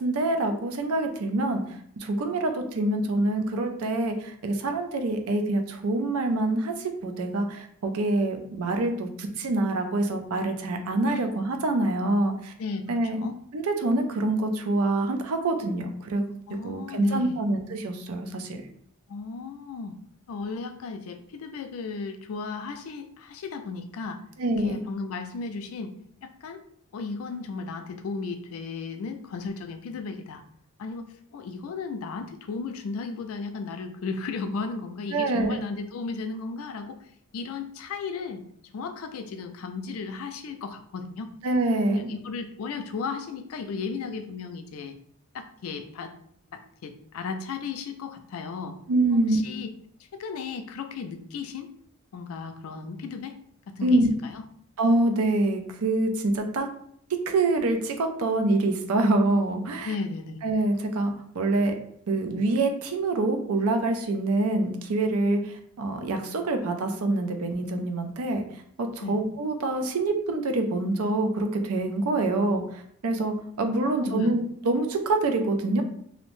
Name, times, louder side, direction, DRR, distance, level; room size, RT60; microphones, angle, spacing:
voice 1, 0.0-12.5 12.9-16.2 16.5-18.6 24.4-24.8 35.1-35.6 41.4-42.1 48.9-49.5 53.8-54.1 54.8-56.7 57.3-59.9 60.4-61.7 62.1-68.4 68.8-75.8, right 2 dB, 80° right, 5 dB, 0.4 m, -26 dB
voice 2, 12.6-13.4 16.5-17.4 19.1-20.0 20.3-24.2 24.6-25.9 26.2-26.6 26.9-30.4 30.8-37.0 37.3-38.4 38.7-41.3 41.9-44.9 45.3-46.1 46.5-48.7 49.3-49.7 50.2-51.7 52.1-53.4 53.7-54.4 59.8-60.5 69.0-69.2 73.7-74.3, left 4 dB, 75° left, 7 dB, 0.3 m, -35 dB
2.6 x 2.0 x 3.0 m, 0.66 s
head